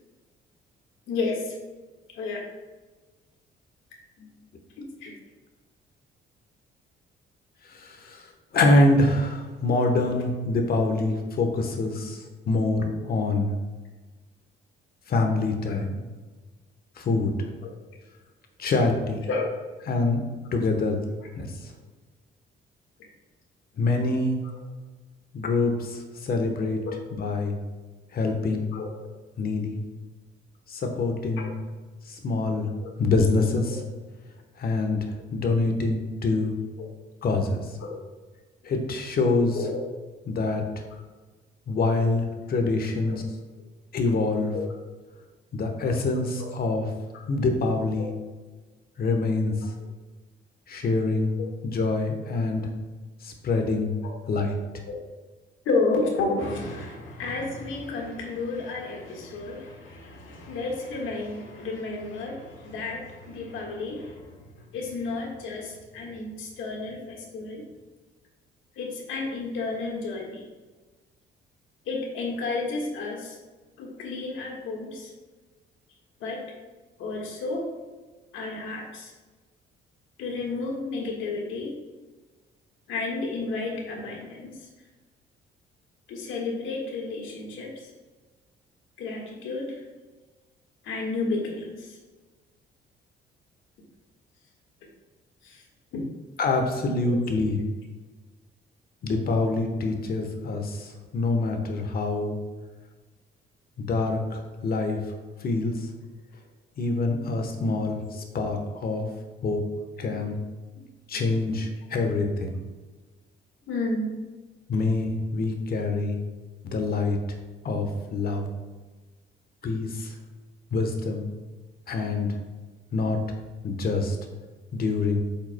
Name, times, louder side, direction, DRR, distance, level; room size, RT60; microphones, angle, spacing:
voice 1, 1.1-1.5 2.1-2.5 5.0-5.1 11.9-12.1 15.7-15.8 17.6-17.7 19.3-19.5 26.8-26.9 28.7-28.9 31.4-31.5 32.8-32.9 33.7-33.8 36.8-36.9 37.8-38.0 39.5-39.8 43.1-43.2 44.5-44.6 46.1-46.8 48.0-48.1 52.3-52.4 54.0-54.1 54.9-55.0 55.6-67.7 68.7-70.5 71.8-73.4 73.8-75.1 76.2-76.4 77.0-77.7 78.3-79.1 80.2-81.8 82.9-84.7 86.1-87.9 89.0-89.8 90.8-92.0 95.4-95.6 95.9-96.0 97.0-97.2 113.7-114.1, left 3 dB, 90° left, -1 dB, 1.6 m, -32 dB
voice 2, 7.7-8.2 8.5-12.2 12.5-13.5 15.1-16.0 17.0-17.3 18.6-19.2 19.9-20.2 20.5-21.0 21.4-21.5 23.8-24.4 25.3-26.8 27.1-27.6 28.1-28.7 29.4-29.8 30.7-31.5 32.1-32.7 33.0-33.7 34.6-36.6 37.2-37.6 38.6-39.6 40.3-40.6 41.7-43.2 43.9-44.5 45.5-46.9 47.3-48.1 49.0-49.5 50.7-51.4 51.6-52.7 53.2-53.9 54.3-54.5 96.4-97.6 99.0-102.4 103.8-105.0 105.4-105.7 106.8-109.1 109.4-109.6 110.0-110.4 111.1-112.5 114.7-116.2 116.6-117.2 117.6-118.5 119.6-120.1 120.7-121.3 121.9-122.3 122.9-123.2 123.6-124.2 124.7-125.2, left 3 dB, 50° left, 4 dB, 1.1 m, -25 dB
8.7 x 5.7 x 2.2 m, 1.3 s
cardioid pair, 105°, 20 cm